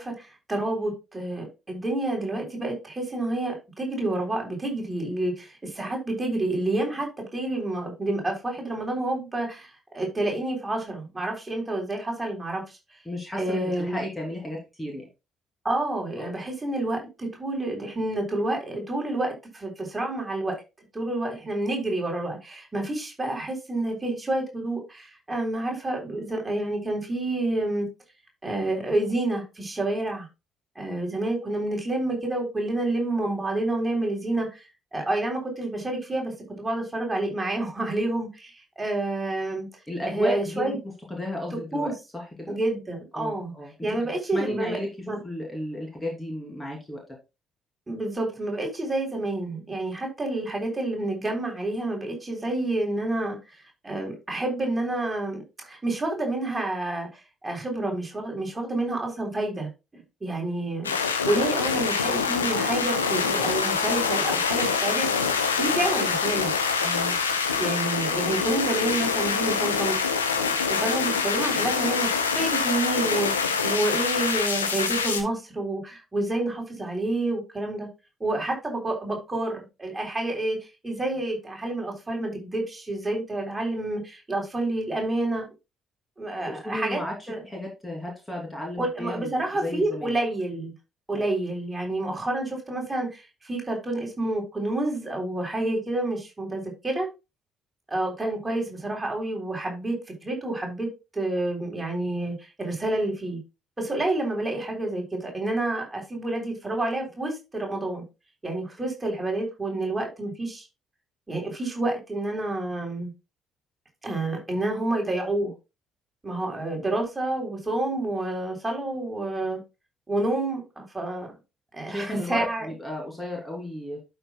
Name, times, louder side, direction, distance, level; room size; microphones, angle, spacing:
voice 1, 0.0-12.8 13.4-14.0 15.6-20.5 20.9-27.9 28.4-30.3 30.8-36.3 36.6-39.7 40.1-40.8 41.7-41.9 42.5-43.5 43.8-44.8 45.1-45.2 47.9-60.9 61.2-67.2 67.6-70.0 70.3-77.9 78.2-80.6 80.8-85.5 86.2-87.0 87.3-87.4 88.8-90.7 91.1-97.1 97.9-100.0 100.2-100.9 101.1-103.4 103.8-108.0 108.4-110.7 111.3-113.1 114.0-115.5 116.2-119.6 120.1-121.3 121.7-122.7, right 2 dB, 20° right, 3.7 m, -29 dB
voice 2, 13.0-15.1 16.2-16.3 39.9-40.7 41.1-42.6 43.1-43.7 44.3-44.9 45.2-47.0 86.5-90.2 91.1-91.2 121.9-124.0, left 1 dB, 15° left, 3.2 m, -33 dB
sound 1, 60.8-75.2, left 5 dB, 80° left, 0.8 m, -25 dB
12.0 x 5.8 x 2.3 m
figure-of-eight pair, 45°, 0 cm